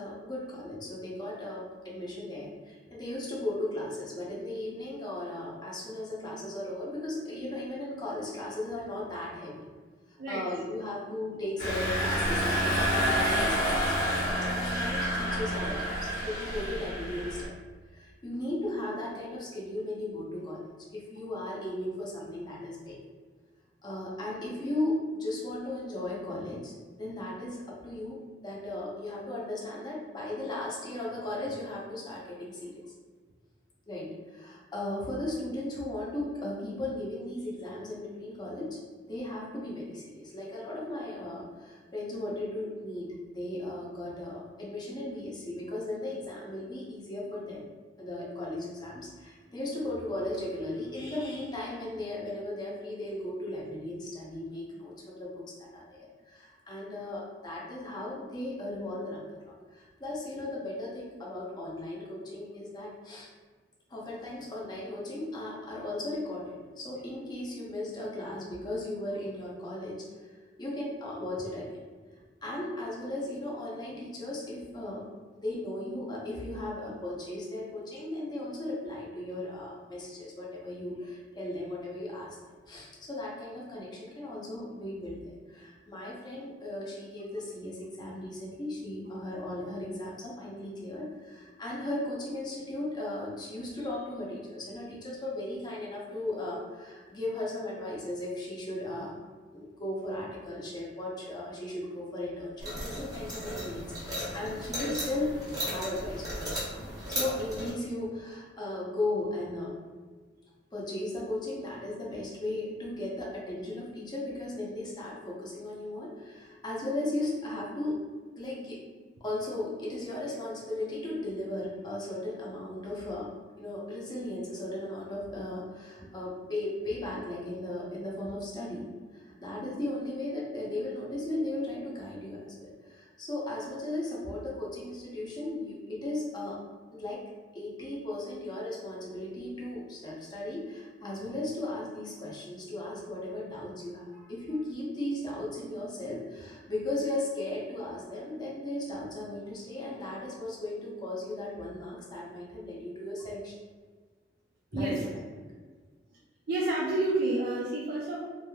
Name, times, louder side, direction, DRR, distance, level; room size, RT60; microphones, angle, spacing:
voice 1, 0.0-9.6 10.1-17.5 17.9-23.0 23.8-32.8 33.9-63.3 63.9-71.8 72.4-75.1 75.3-82.4 82.7-99.1 99.5-105.3 105.6-106.6 107.1-109.7 110.7-118.0 118.3-118.8 119.2-123.3 123.6-136.6 136.9-137.2 137.5-153.5 154.7-155.2, left 1 dB, 25° left, -4 dB, 0.6 m, -36 dB
Engine, 11.6-17.5, equal, 50° left, 0.8 m, -29 dB
sound 1, 102.6-107.7, equal, 20° right, 1.0 m, -36 dB
voice 2, 154.7-155.1 156.5-158.3, right 2 dB, 55° right, -4 dB, 0.4 m, -29 dB
3.1 x 2.6 x 2.2 m, 1.4 s
head